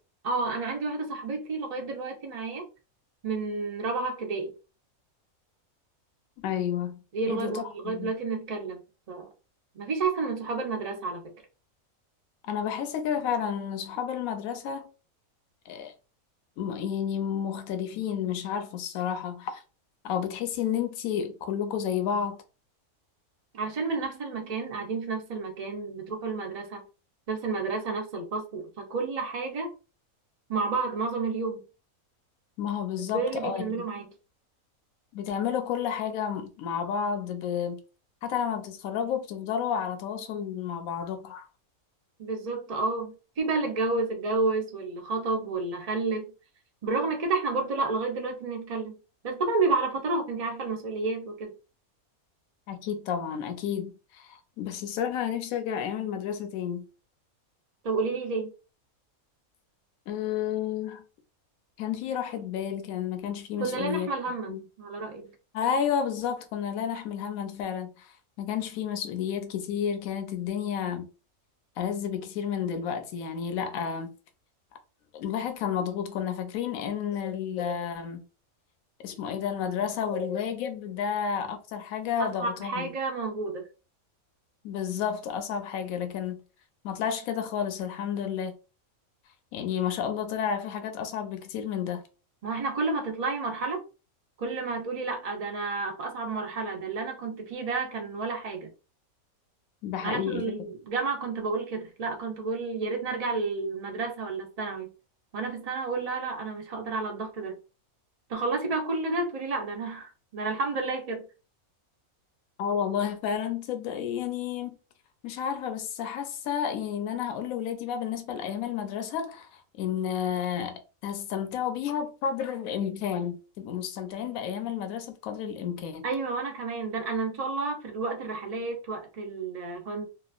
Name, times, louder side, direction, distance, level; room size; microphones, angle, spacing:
voice 1, 0.2-2.6 3.2-4.5 7.1-8.8 9.1-9.3 9.7-11.3 23.5-26.8 27.3-29.8 30.5-31.6 33.0-34.1 42.2-46.3 46.8-48.9 49.2-51.5 57.8-58.5 63.6-65.3 82.2-83.6 92.4-93.8 94.4-98.7 100.0-104.9 105.3-107.6 108.3-111.2 126.0-130.0, right 3 dB, 55° right, 0.4 m, -30 dB
voice 2, 6.4-7.0 7.3-8.1 12.5-14.9 15.7-15.9 16.6-19.6 20.0-22.4 32.6-33.8 35.1-37.8 38.2-41.5 52.7-56.9 60.1-61.0 61.8-64.1 64.5-64.6 65.5-71.1 71.8-74.1 75.1-78.2 79.0-82.9 84.6-86.4 86.8-88.5 89.5-92.0 99.8-100.5 112.6-114.8 115.2-119.5 119.8-126.0, left 8 dB, 75° left, 1.0 m, -31 dB
2.9 x 2.2 x 2.4 m
omnidirectional pair, 1.5 m